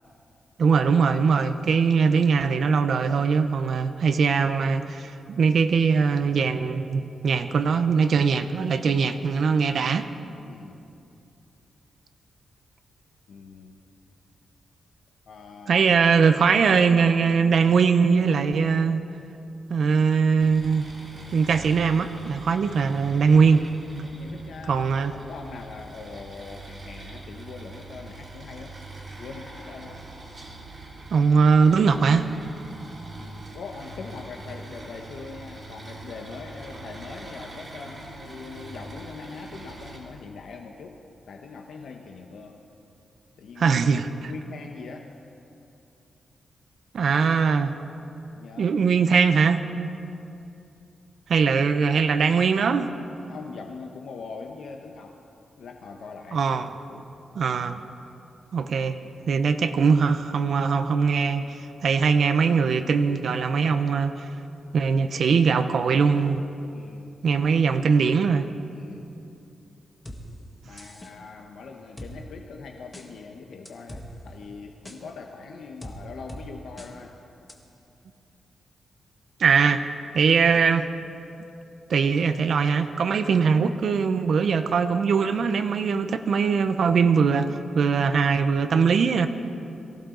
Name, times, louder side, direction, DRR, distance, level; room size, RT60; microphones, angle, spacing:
voice 1, 0.6-10.1 15.7-19.0 19.7-20.8 21.3-23.6 24.7-25.1 31.1-32.3 43.6-44.1 46.9-47.7 48.6-49.9 51.3-52.9 56.3-56.7 57.3-57.8 58.5-59.0 59.3-64.3 64.7-66.5 67.2-68.5 79.4-79.8 80.1-80.9 81.9-89.3, right 5 dB, 65° right, 9 dB, 0.7 m, -21 dB
voice 2, 10.5-10.8 13.3-13.8 15.3-15.9 24.0-28.8 29.2-30.1 32.7-41.0 41.3-42.6 43.4-43.8 44.1-45.1 48.3-48.7 53.2-55.2 55.6-56.4 56.9-57.1 66.7-67.1 68.8-69.1 70.6-77.2, left 4 dB, 75° left, 2 dB, 1.0 m, -42 dB
sound 1, 20.4-40.0, right 2 dB, 35° right, 3.0 m, -43 dB
sound 2, 70.1-70.2 70.8-71.1 72.0-72.1 72.9-73.1 73.7-74.1 74.9-75.0 75.8-76.0 76.3-76.4 76.8-76.9 77.5-77.6, left 1 dB, 15° left, 1.7 m, -40 dB
23.0 x 15.5 x 3.9 m, 2.7 s
wide cardioid pair, 135°, 0 cm